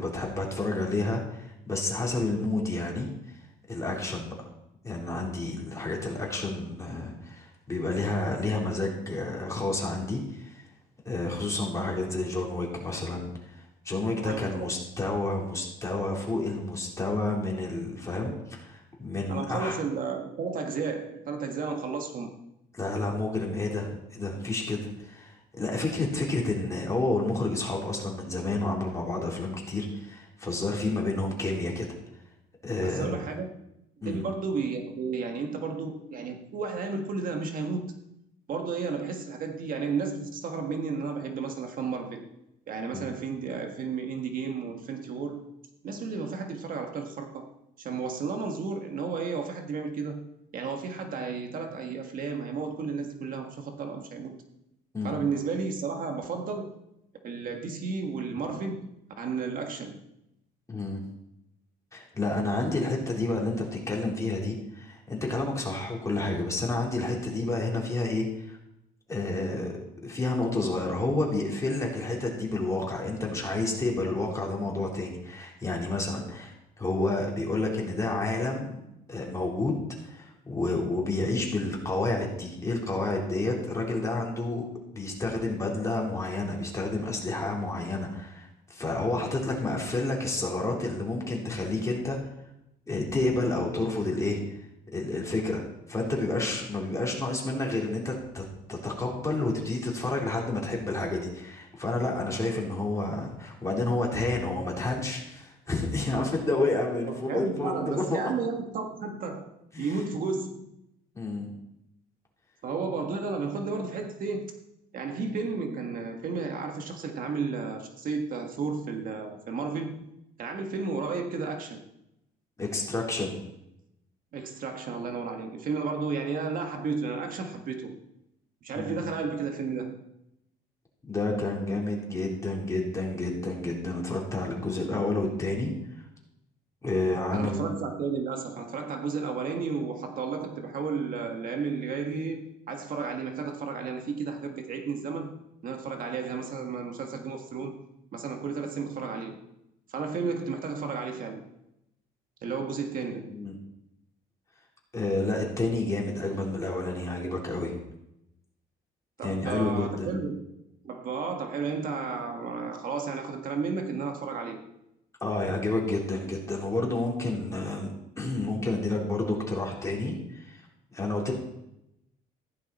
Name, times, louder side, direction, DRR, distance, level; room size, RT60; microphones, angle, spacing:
voice 1, 0.0-3.1 3.7-4.5 4.8-10.6 11.1-19.8 22.7-31.9 32.6-33.1 34.0-34.2 42.9-43.1 54.9-55.2 60.7-61.0 61.9-68.6 69.1-69.7 70.0-78.8 79.1-84.6 84.9-92.2 92.9-94.4 94.9-95.6 95.9-108.3 109.7-110.1 111.1-111.5 122.6-123.4 128.7-129.1 131.0-135.7 136.8-137.7 153.3-153.6 154.9-157.7 159.2-160.1 165.2-170.6 170.9-171.3, left 2 dB, 20° left, -2 dB, 3.9 m, -30 dB
voice 2, 14.2-14.7 19.3-22.3 32.8-33.5 34.0-38.0 38.5-42.3 42.7-45.5 45.8-47.5 47.8-50.3 50.5-54.4 55.0-56.8 57.2-58.9 59.2-60.0 106.9-109.5 109.8-110.8 112.6-114.5 114.9-120.1 120.4-121.8 124.3-128.0 128.6-130.0 137.3-147.8 148.1-149.4 149.9-151.4 152.4-153.3 159.2-160.5 160.8-164.6, right 5 dB, 55° right, 4 dB, 1.6 m, -33 dB
15.5 x 11.5 x 4.3 m, 0.83 s
cardioid pair, 110°, 17 cm